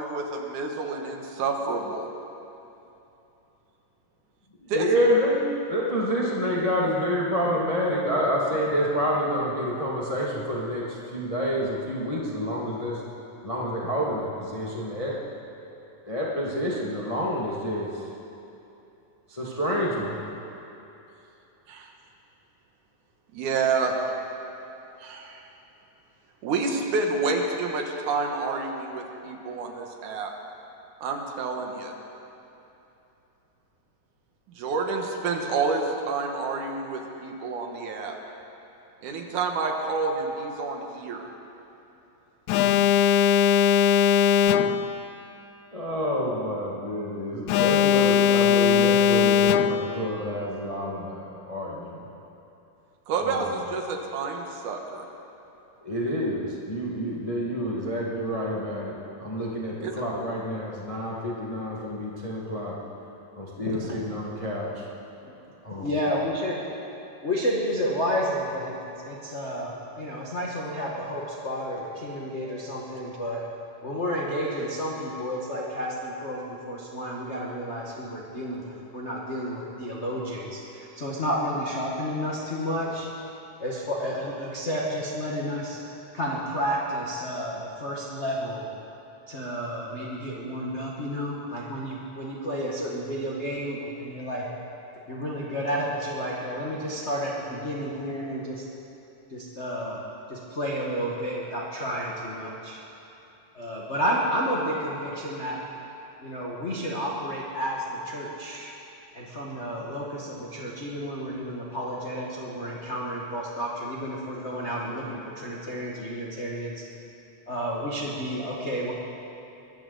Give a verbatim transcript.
with a mizzle and insufferable. This yeah, that position they got is very problematic. I, I said that's probably going to be the conversation for the next few days or few weeks, as long as this, as long as they hold that position. That that position alone is just it's a strange one. Yeah. We spend way too much time arguing with people on this app. I'm telling you. Jordan spends all his time arguing with people on the app. Anytime I call him, he's on here. Oh my goodness. Clubhouse is just a time sucker. It is. You, you, you're exactly right about it. I'm looking at the it's clock right now. It's nine fifty-nine. It's going to be ten o'clock. I'm still sitting on the couch. Oh. Yeah, we should we should use it wisely. It's, it's uh you know it's nice when we have a Hope Spot or a Kingdom Gate or something, but when we're engaging some people, it's like casting pearls before swine. We gotta realize who we're dealing with. We're not dealing with theologians, so it's not really sharpening us too much, as far except just letting us kind of practice uh, the first level to maybe get warmed up, you know, like when you when you play a certain video game and you're like you're really good at it, but you're like, yeah, let me just start at the beginning here and just just uh just play a little bit without trying too much. Uh, but I'm I'm of the conviction that, you know, we should operate as the church and from the locus of the church, even when we're doing apologetics or we're encountering false doctrine, even if we're going out and looking for Trinitarians or Unitarians, uh, we should be okay.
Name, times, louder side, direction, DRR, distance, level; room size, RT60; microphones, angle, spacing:
voice 1, 0.0-2.1 4.7-4.9 21.7-21.9 23.3-23.9 25.0-25.4 26.4-30.3 31.0-31.9 34.6-38.1 39.0-41.3 53.1-55.0 59.8-59.9, right 4 dB, 70° right, 3 dB, 2.6 m, -29 dB
voice 2, 4.6-5.4 5.7-13.0 13.4-15.2 16.1-18.0 19.3-20.2 45.7-52.1 53.2-53.5 55.8-62.8 63.3-64.9 65.6-65.9, equal, 65° left, -4 dB, 0.3 m, -28 dB
Alarm, 42.5-45.0 47.5-50.0, left 9 dB, 85° left, 1.7 m, -20 dB
voice 3, 63.6-64.0 65.2-65.3 65.7-66.9 67.2-73.5 73.8-83.1 83.6-85.8 86.1-88.7 89.3-94.5 95.1-98.6 99.3-100.0 100.3-102.8 103.5-105.6 106.2-108.7 109.1-116.8 117.5-118.9, equal, 50° left, -5 dB, 0.8 m, -31 dB
22.5 x 14.5 x 4.0 m, 2.9 s
omnidirectional pair, 3.8 m